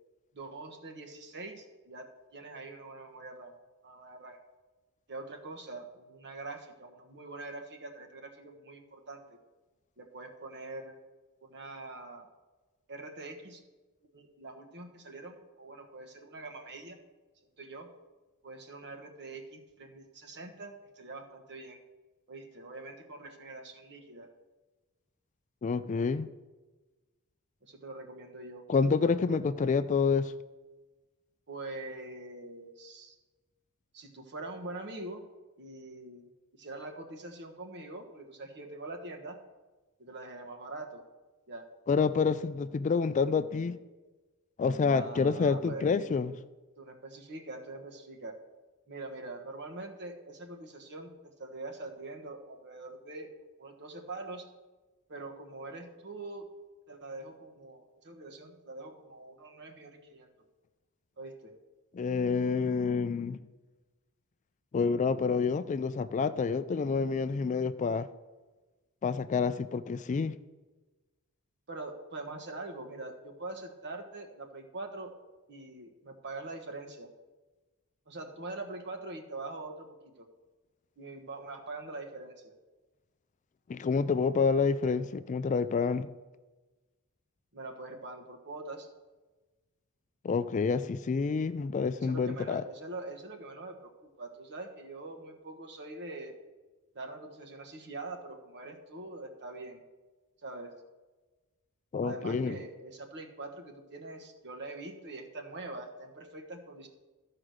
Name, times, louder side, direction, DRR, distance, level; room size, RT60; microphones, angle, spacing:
voice 1, 0.3-3.6 3.8-4.4 5.1-9.4 10.0-10.9 11.4-12.3 12.9-13.6 14.1-17.0 17.6-17.9 18.4-21.8 22.3-24.3 27.6-28.6 29.0-29.6 31.5-33.2 33.9-35.2 35.6-36.3 36.5-39.4 40.0-41.0 41.5-41.6 44.9-46.1 46.8-48.4 48.9-51.1 51.4-53.3 53.6-54.5 55.1-56.5 56.9-60.3 61.2-61.5 71.7-75.1 75.5-77.1 78.1-79.9 80.2-80.3 81.0-82.5 87.5-88.9 91.9-93.9 94.2-96.3 96.9-99.8 100.4-100.7 102.0-106.9, right 2 dB, 50° right, 4 dB, 1.3 m, -44 dB
voice 2, 25.6-26.3 28.7-30.3 41.9-43.8 44.6-46.3 61.9-63.4 64.7-68.1 69.0-70.4 83.7-86.1 90.2-92.6 101.9-102.6, left 5 dB, 35° left, 13 dB, 0.3 m, -28 dB
13.5 x 4.9 x 6.3 m, 1.2 s
head